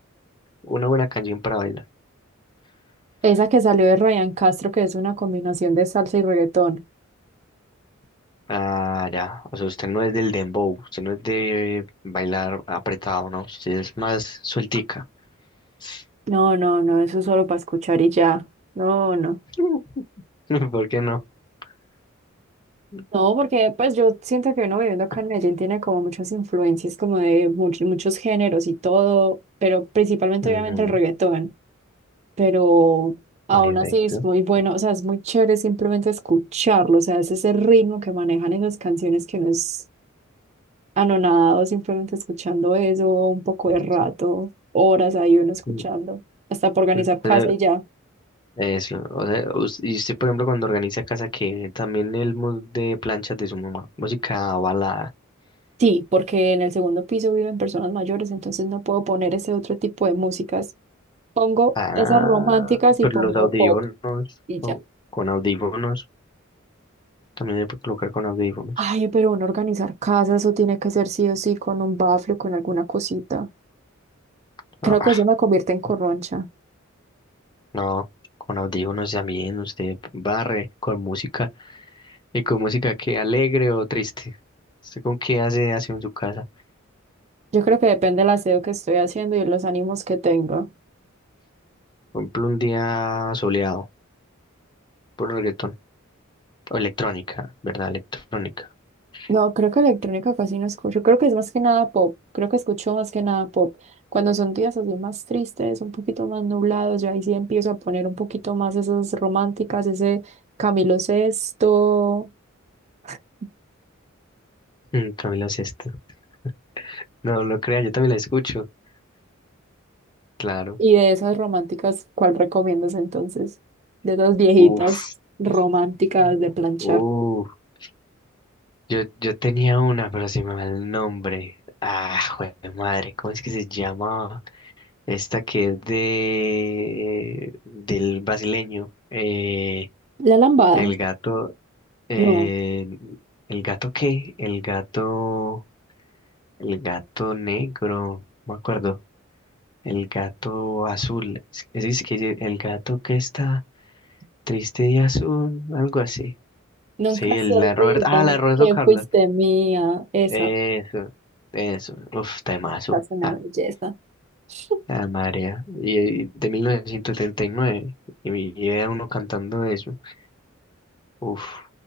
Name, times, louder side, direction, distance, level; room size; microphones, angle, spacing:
voice 1, 0.7-1.8 8.5-15.0 15.8-16.0 19.6-20.0 20.5-21.2 22.9-23.0 30.4-31.0 33.5-34.2 45.7-45.8 46.9-47.5 48.6-55.1 61.8-64.2 64.6-64.8 65.1-66.0 67.4-68.7 74.8-75.2 77.7-78.0 78.5-81.8 82.3-84.4 84.8-86.4 92.1-93.9 95.2-95.7 96.7-98.7 99.1-99.3 114.9-115.7 116.8-118.6 120.4-120.8 124.6-125.1 126.8-127.5 127.8-127.9 128.9-131.5 131.8-134.7 135.1-139.9 140.7-141.5 142.1-143.2 143.5-145.6 146.6-148.2 148.5-149.0 149.8-153.6 154.5-156.3 157.1-159.0 160.3-161.1 161.5-163.0 163.2-163.3 164.9-167.9 168.2-170.1 171.2-171.7, left 2 dB, 20° left, 0.5 m, -24 dB
voice 2, 3.2-6.8 16.3-18.5 18.8-19.4 23.1-31.5 32.4-33.2 33.5-39.8 41.0-44.5 44.7-46.2 46.5-47.8 55.8-60.7 61.4-63.8 64.5-64.8 68.8-73.5 74.8-76.5 87.5-90.7 99.3-103.7 104.1-110.2 110.6-112.3 113.0-113.2 120.8-123.5 124.0-125.0 125.4-127.0 140.2-140.9 142.2-142.5 157.0-160.5 162.9-163.9 164.5-164.8, right 3 dB, 30° right, 0.3 m, -20 dB
2.5 x 2.3 x 2.5 m
head